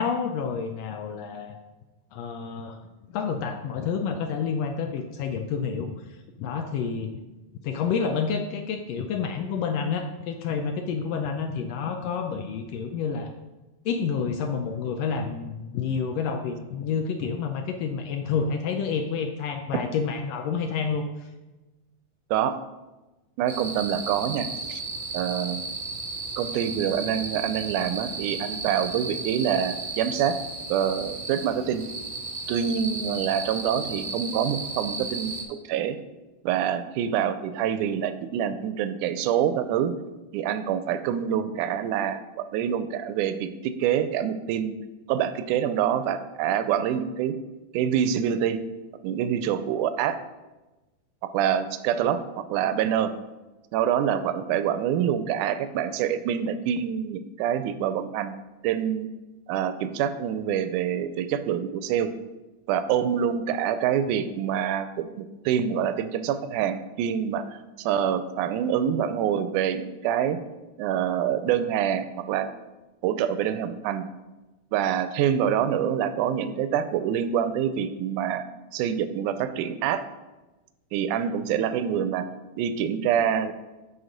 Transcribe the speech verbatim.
áo, rồi nào là ờ, tất tần tật mọi thứ mà có thể liên quan tới việc xây dựng thương hiệu. Đó thì thì không biết là bên cái cái cái kiểu cái mảng của bên anh á, cái trade marketing của bên anh á, thì nó có bị kiểu như là ít người xong rồi một người phải làm nhiều cái đầu việc như cái kiểu mà marketing mà em thường hay thấy đứa em của em than, và trên mạng họ cũng hay than luôn. Có, nói công tâm là có nha. Ờ, công ty vừa anh đang anh đang làm á, thì anh vào với vị trí là giám sát uh, trade marketing. Tuy nhiên là trong đó thì không có một phòng marketing cụ thể, và khi vào thì thay vì là chỉ làm chương trình chạy số các thứ, thì anh còn phải cùm luôn cả là quản lý luôn cả về việc thiết kế, cả một team có bạn thiết kế trong đó, và cả quản lý những cái cái visibility, những cái visual của app, hoặc là catalog, hoặc là banner. Sau đó là quản phải quản lý luôn cả các bạn sales admin là chuyên những cái việc mà vận hành trên, ờ, kiểm soát về về về chất lượng của sale, và ôm luôn cả cái việc mà của một team gọi là team chăm sóc khách hàng chuyên mà ờ, phản ứng phản hồi về những cái ờ, đơn hàng, hoặc là hỗ trợ về đơn hàng vận hành. Và thêm vào đó nữa là có những cái tác vụ liên quan tới việc mà xây dựng và phát triển app, thì anh cũng sẽ là cái người mà đi kiểm tra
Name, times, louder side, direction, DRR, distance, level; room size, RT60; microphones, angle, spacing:
voice 1, 0.0-1.6 2.1-2.8 3.1-7.1 7.6-13.3 13.8-21.3, left 6 dB, 80° left, 6 dB, 1.4 m, -29 dB
voice 2, 23.4-24.8 25.1-25.6 26.4-30.4 30.7-31.8 32.5-36.0 36.4-39.9 40.3-44.8 45.1-47.3 47.7-48.6 49.0-50.2 51.2-53.1 53.7-58.4 58.6-59.1 59.5-62.1 62.7-70.4 70.8-72.5 73.0-74.1 74.7-78.5 78.7-80.0 80.9-82.3 82.6-83.5, right 9 dB, 90° right, 11 dB, 2.1 m, -26 dB
sound 1, 23.5-35.4, right 3 dB, 35° right, 1.6 m, -34 dB
8.8 x 4.7 x 5.1 m, 1.1 s
omnidirectional pair, 3.5 m